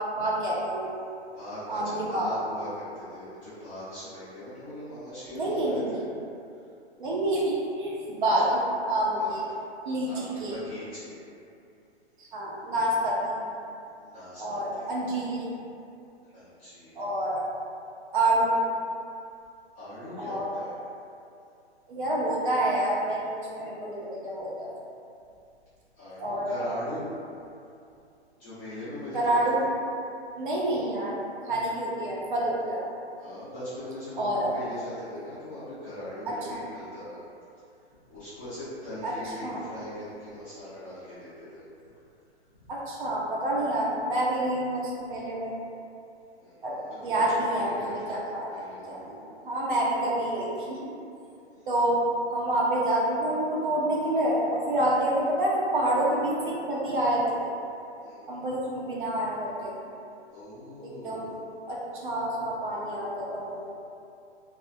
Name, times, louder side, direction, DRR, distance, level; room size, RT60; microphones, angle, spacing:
voice 1, 0.2-1.1 1.7-2.3 5.3-6.0 7.0-8.6 8.9-9.4 9.9-10.6 12.2-13.4 14.4-15.4 17.0-17.5 18.1-18.6 20.2-20.6 21.9-23.3 23.5-24.7 26.2-26.7 29.1-29.7 30.3-32.8 34.2-34.5 36.5-36.6 39.0-39.1 39.4-39.6 42.7-45.5 46.6-48.5 48.9-50.9 51.7-52.0 52.3-57.3 58.3-59.9 61.0-61.3 61.7-63.6, right 1 dB, 45° right, -4 dB, 0.5 m, -28 dB
voice 2, 1.2-6.0 6.6-6.7 8.1-8.5 9.2-9.6 10.0-11.2 14.0-14.9 16.3-17.0 19.7-20.7 25.9-27.1 28.4-29.5 33.2-37.2 38.1-42.0 42.5-42.7 46.4-48.2 48.4-49.0 51.5-51.7 54.8-54.9 58.0-58.5 60.3-61.3, left 1 dB, 10° left, -16 dB, 0.4 m, -41 dB
2.4 x 2.1 x 2.4 m, 2.6 s
hypercardioid pair, 145°, 34 cm